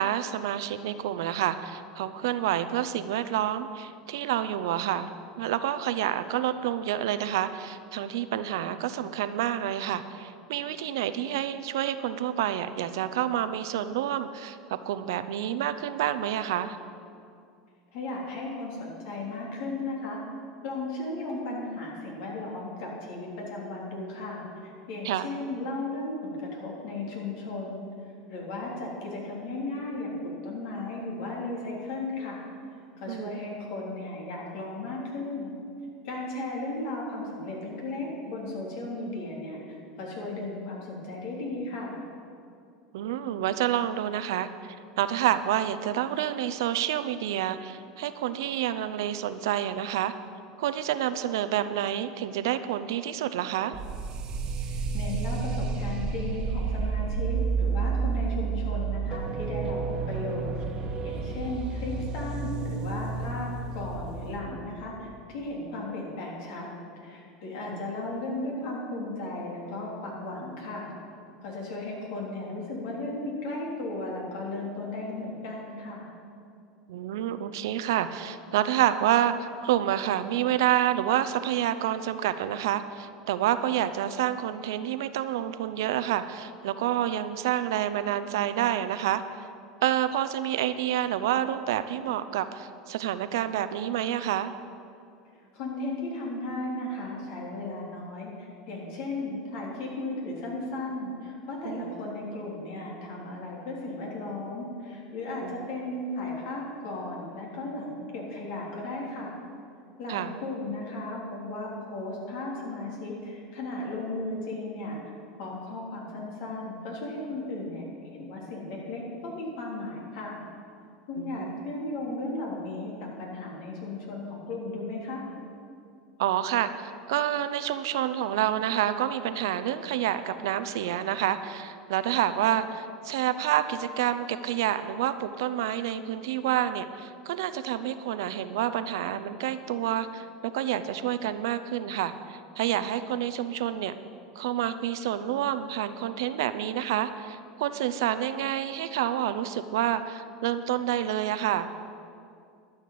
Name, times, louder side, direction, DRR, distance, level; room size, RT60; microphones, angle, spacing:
voice 1, 0.0-5.1 5.4-16.8 25.0-25.3 33.1-33.4 42.9-50.1 50.6-53.8 67.7-67.9 76.9-89.2 89.8-94.5 101.6-101.9 105.4-105.7 110.1-110.3 121.2-121.4 126.2-143.9 144.4-151.7, right 11 dB, 75° right, 12 dB, 0.6 m, -28 dB
voice 2, 17.9-20.2 20.6-32.4 33.0-35.5 36.0-42.0 54.6-60.5 61.0-66.7 67.0-70.9 71.4-76.1 95.5-109.4 110.0-115.0 115.4-117.9 118.1-120.4 121.1-125.2, left 2 dB, 65° left, -2 dB, 3.4 m, -35 dB
sound 1, 53.7-64.4, right 5 dB, 40° right, 1.3 m, -30 dB
12.0 x 6.6 x 8.6 m, 2.4 s
hypercardioid pair, 90°, 2 cm